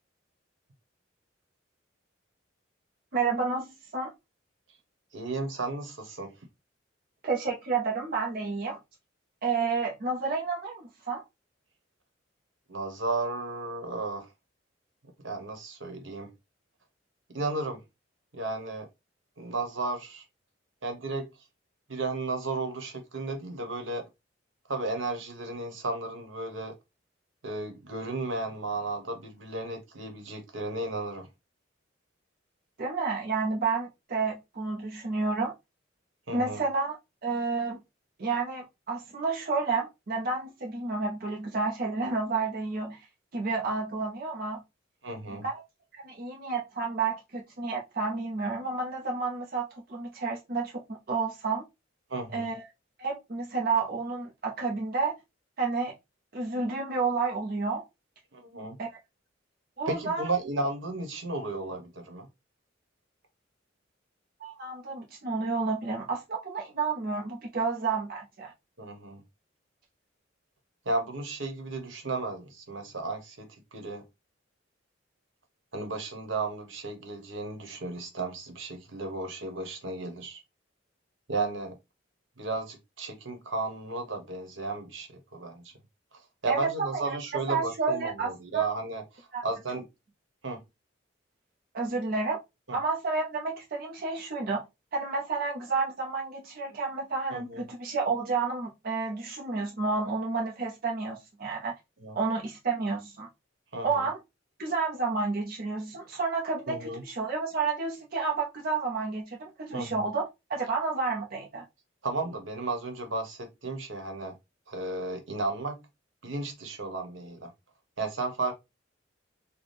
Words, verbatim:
Merhaba, nasılsın? İyiyim, sen nasılsın? Teşekkür ederim, ben de iyiyim. Ee, nazara inanır mısın? Nazar, ah, yani nasıl söyleyeyim? İnanırım. Yani nazar, yani direkt bir an nazar oldu şeklinde değil de böyle tabii enerjilerin insanların böyle e, görünmeyen manada birbirlerini etkileyebileceklerine inanırım. Değil mi? Yani ben de bunu düşünüyorum. Hı hı, Mesela e, yani aslında şöyle, nedense bilmiyorum hep böyle güzel şeylere nazar değiyor gibi algılanıyor ama hı hı, belki hani iyi niyetten, belki kötü niyetten bilmiyorum ama ne zaman mesela toplum içerisinde çok mutlu olsam hı hı. Ee, hep mesela onun akabinde hani üzüldüğüm bir olay oluyor. Hı hı. Ee, Peki Burada buna inandığın için oluyor olabilir mi? inandığım için oluyor olabilirim. Aslında buna inanmıyorum. Bu bir gözlem bence. Hı hı. Ya bunu şey gibi de düşünemez misin? Mesela anksiyetik biri hani başına devamlı bir şey geleceğini düşünür istemsiz bir şekilde ve o şey başına gelir. Yani birazcık çekim kanununa da benzeyen bir şey bu bence. Ya Evet bence ama nazara yani şöyle mesela şöyle bakılmamalı. aslında Ya hani azden hı özür dilerim. hı Ama aslında benim demek istediğim şey şuydu. Hani mesela güzel bir zaman geçirirken mesela hı hani hı kötü bir şey olacağını e, düşünmüyorsun o an. Onu manifestlemiyorsun yani. Onu istemiyorsun. hı O hı an güzel bir zaman geçiriyorsun. Sonra hı akabinde kötü bir hı şey oluyor ve sonra diyorsun ki Aa, bak güzel zaman geçirdim, kötü hı bir şey hı. oldu. Acaba nazar mı değdi? Tamam da benim az önce bahsettiğim şey hani e, inanmak bilinç dışı olan bir eylem. Yani sen fark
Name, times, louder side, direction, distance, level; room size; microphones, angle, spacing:
voice 1, 3.1-3.7 3.9-4.1 7.2-8.8 9.4-11.2 32.8-35.5 36.3-37.8 38.2-43.0 43.3-44.6 45.4-45.6 45.9-50.8 51.1-51.6 52.3-52.6 53.0-55.2 55.6-55.9 56.3-57.8 58.8-58.9 59.8-60.3 64.4-68.5 86.5-87.2 87.5-88.7 89.3-89.4 91.7-92.4 92.7-94.6 94.9-101.7 102.1-103.3 103.8-104.2 104.6-111.6, right 4 dB, 50° right, 0.7 m, -30 dB
voice 2, 5.1-6.3 12.7-14.3 15.2-16.3 17.3-17.8 18.3-18.9 19.4-20.2 20.8-21.3 21.9-24.1 24.7-26.7 27.4-31.3 36.3-36.6 45.0-45.4 52.1-52.5 58.3-58.8 59.9-62.3 68.8-69.2 70.8-74.0 75.7-80.4 81.3-81.8 82.4-85.7 86.4-89.8 90.4-90.6 92.7-92.8 97.3-97.7 102.0-102.2 103.7-104.1 106.7-107.0 109.7-110.0 112.0-114.4 114.7-115.8 116.2-117.5 118.0-118.5, right 3 dB, 70° right, 1.1 m, -34 dB
4.2 x 2.2 x 3.4 m
head